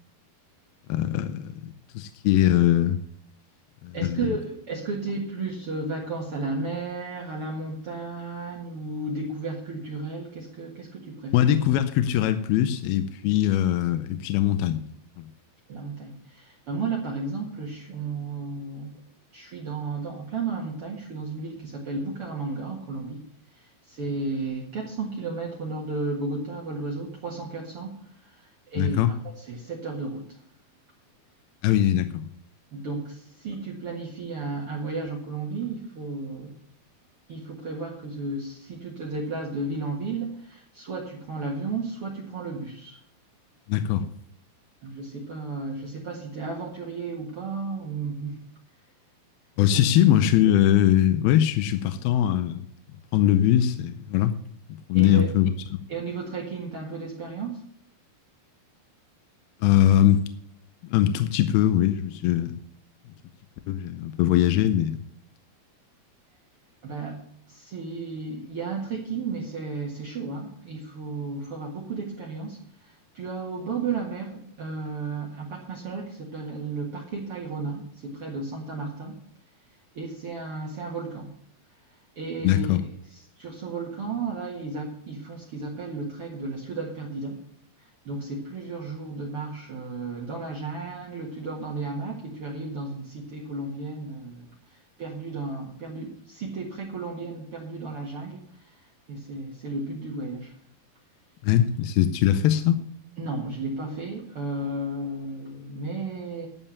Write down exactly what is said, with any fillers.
tout ce qui est euh, Est-ce que est-ce que tu es plus euh, vacances à la mer, à la montagne ou découverte culturelle? Qu'est-ce que qu'est-ce que tu moins préfères? découverte culturelle plus, et puis, euh, et puis la montagne. Voilà. La montagne. Ben, moi là par exemple, je suis, en, je suis dans, dans- en plein dans la montagne, je suis dans une ville qui s'appelle Bucaramanga en Colombie. C'est quatre cents kilomètres au nord de Bogota, à vol d'oiseau, trois cents quatre cents, et D'accord? par contre c'est sept heures de route. Ah oui, d'accord. Donc, si tu planifies un, un voyage en Colombie, il faut, il faut prévoir que ce- si tu te déplaces de ville en ville, soit tu prends l'avion, soit tu prends le bus. D'accord. Je ne sais pas, je sais pas si tu es aventurier ou pas. Ou... Oh, si, si, moi je suis, euh, ouais, je suis, je suis partant à prendre le bus et voilà, me promener un Et, peu comme et- ça. et au niveau trekking, tu as un peu d'expérience? Euh, un, un tout petit peu, oui, je me suis, un tout petit peu, j'ai un peu voyagé, mais Ben, c'est- il y a un trekking, mais c'est c'est chaud, hein. Il faut, faut avoir beaucoup d'expérience. Tu as au bord de la mer euh, un parc national qui s'appelle le Parque Tayrona, c'est près de Santa Marta, et c'est un, c'est un volcan. d'accord. Et sur ce volcan, là, ils, a- ils font ce qu'ils appellent le trek de la Ciudad Perdida. Donc c'est plusieurs jours de marche euh, dans la jungle, tu dors dans des hamacs et tu arrives dans une cité colombienne euh, perdue dans, perdue, cité précolombienne perdue dans la jungle. Et c'est c'est le but du voyage. Ouais, c'est- tu l'as fait ça? Non, je ne l'ai pas fait, euh, mais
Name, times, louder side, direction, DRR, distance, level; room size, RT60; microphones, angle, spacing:
voice 1, 0.9-3.0 3.8-4.2 11.3-14.8 15.2-15.3 28.8-29.1 31.6-32.3 43.7-44.1 49.6-52.6 53.1-54.3 54.9-55.5 59.6-60.2 60.8-62.5 63.7-65.0 82.4-82.8 101.4-102.8, left 11 dB, 85° left, 9 dB, 2.6 m, -21 dB
voice 2, 3.9-11.5 15.7-19.0 19.3-30.4 32.7-36.6 37.3-43.0 44.8-48.4 54.9-55.3 55.9-57.7 66.8-79.2 79.9-81.3 82.2-82.7 83.1-87.4 87.8-100.6 103.2-106.5, right 3 dB, 45° right, -1 dB, 2.1 m, -33 dB
11.0 x 7.0 x 7.2 m, 0.65 s
omnidirectional pair, 4.4 m